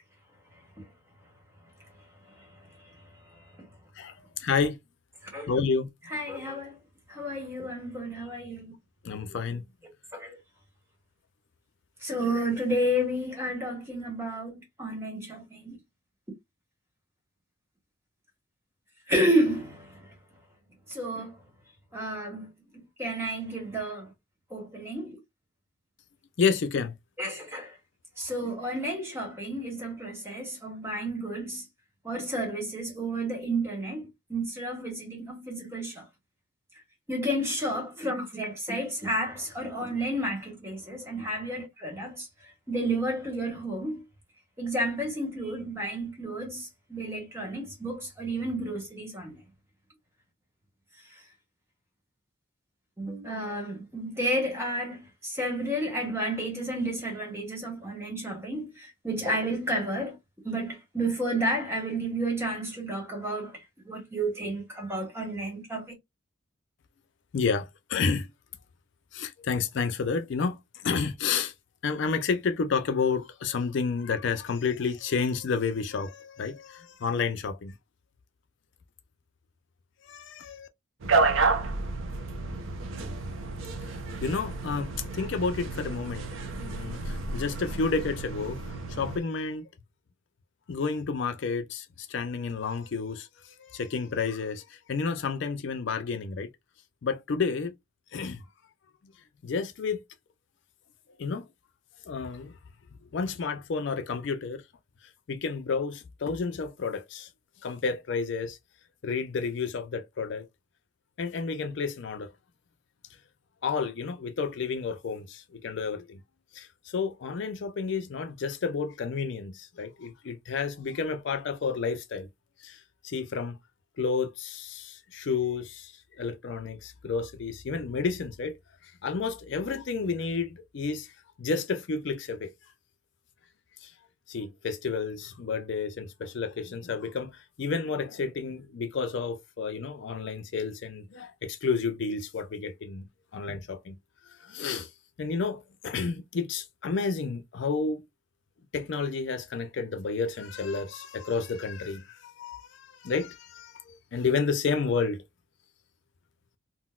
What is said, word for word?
Hi, how are you? Hi, how are, how are you? I'm good. How are you? I'm fine. So, today we are talking about online shopping. So, um, can I give the opening? Yes, you can. So, online shopping is the process of buying goods or services over the internet instead of visiting a physical shop. You can shop from websites, apps, or online marketplaces and have your products delivered to your home. Examples include buying clothes, electronics, books, or even groceries online. Um, there are several advantages and disadvantages of online shopping, which I will cover. But before that, I will give you a chance to talk about what you think about online shopping. Yeah, thanks. Thanks for that. You know, I'm, I'm excited to talk about something that has completely changed the way we shop, right? Online shopping. Going up. You know, um, think about it for a moment. Just a few decades ago, shopping meant going to markets, standing in long queues, checking prices, and you know, sometimes even bargaining, right? But today, just with you know um, one smartphone or a computer, we can browse thousands of products, compare prices, read the reviews of that product, and, and we can place an order, all you know without leaving our homes. We can do everything. So online shopping is not just about convenience, right? It, it has become a part of our lifestyle. See, from clothes, shoes, electronics, groceries, even medicines, right? Almost everything we need is just a few clicks away. See, festivals, birthdays, and special occasions have become even more exciting because of uh, you know online sales and exclusive deals what we get in online shopping. And you know, it's amazing how technology has connected the buyers and sellers across the country, right? And even the same world.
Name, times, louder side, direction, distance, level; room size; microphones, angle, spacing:
voice 1, 4.0-4.8 5.5-5.9 9.0-9.6 26.4-26.9 67.3-68.3 69.1-71.5 71.8-77.7 80.0-80.7 84.2-86.3 86.6-89.7 90.7-96.5 97.0-97.7 98.1-98.4 99.4-100.0 101.2-101.4 102.1-102.5 103.1-104.6 105.3-107.3 107.6-108.6 109.0-110.5 111.2-112.3 113.6-116.2 116.5-122.3 122.6-123.6 124.0-128.6 128.8-131.1 131.4-132.5 133.8-133.9 134.3-143.0 143.3-143.9 144.4-144.9 145.2-148.0 148.7-155.2, left 5 dB, 60° left, 0.4 m, -30 dB
voice 2, 6.1-6.8 7.1-8.7 10.1-10.4 12.0-15.8 19.1-20.0 20.9-21.4 21.9-22.5 22.7-24.1 24.5-25.2 27.2-27.7 28.2-31.6 32.0-36.0 37.1-42.3 42.7-44.0 44.6-49.4 53.0-60.1 60.4-63.6 63.8-65.9, right 1 dB, 10° right, 1.1 m, -31 dB
sound 1, 81.0-89.2, right 3 dB, 75° right, 0.6 m, -30 dB
3.8 x 2.0 x 2.3 m
head